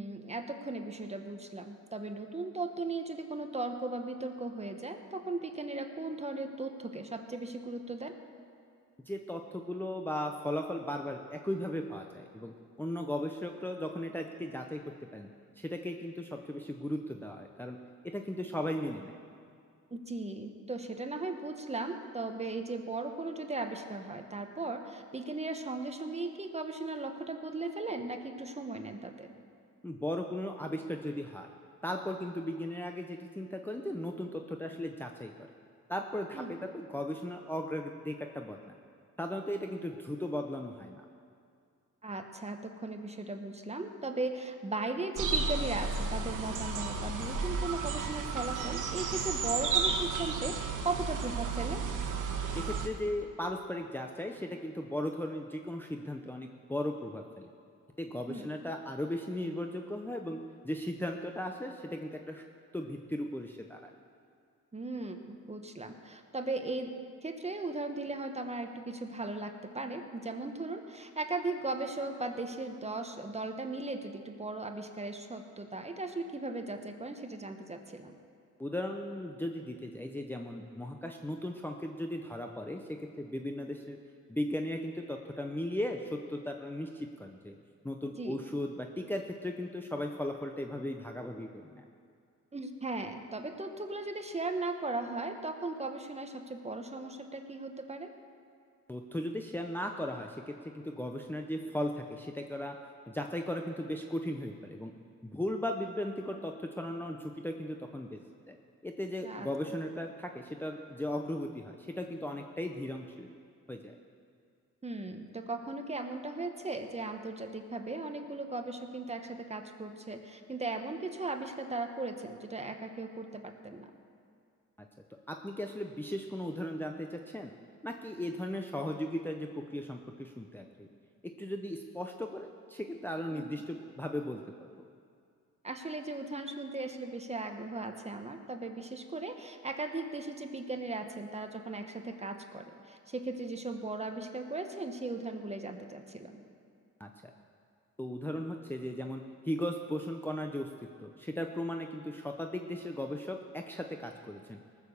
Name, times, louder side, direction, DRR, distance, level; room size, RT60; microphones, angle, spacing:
voice 1, 0.0-8.2 19.9-29.3 36.3-36.5 42.0-51.8 58.3-58.5 64.7-66.9 67.2-78.1 88.2-88.4 92.5-98.1 109.2-109.5 114.8-123.9 133.3-133.5 135.6-146.4, right 2 dB, 20° right, 6 dB, 1.1 m, -37 dB
voice 2, 9.1-14.8 15.1-15.3 15.6-17.8 18.0-19.1 29.8-31.5 31.8-35.3 35.9-38.7 39.2-41.0 52.5-57.5 58.0-62.4 62.7-63.9 78.6-84.0 84.3-87.6 87.8-91.8 98.9-102.8 103.1-104.9 105.2-108.2 108.5-108.6 108.8-113.3 113.7-113.9 124.8-124.9 125.3-127.5 127.8-130.9 131.2-134.7 147.0-147.1 148.0-150.7 151.0-154.6, left 1 dB, 5° left, 2 dB, 0.7 m, -37 dB
sound 1, 45.2-52.9, right 5 dB, 75° right, 1.3 m, -33 dB
18.5 x 7.0 x 7.0 m, 2.3 s
cardioid pair, 100°, 31 cm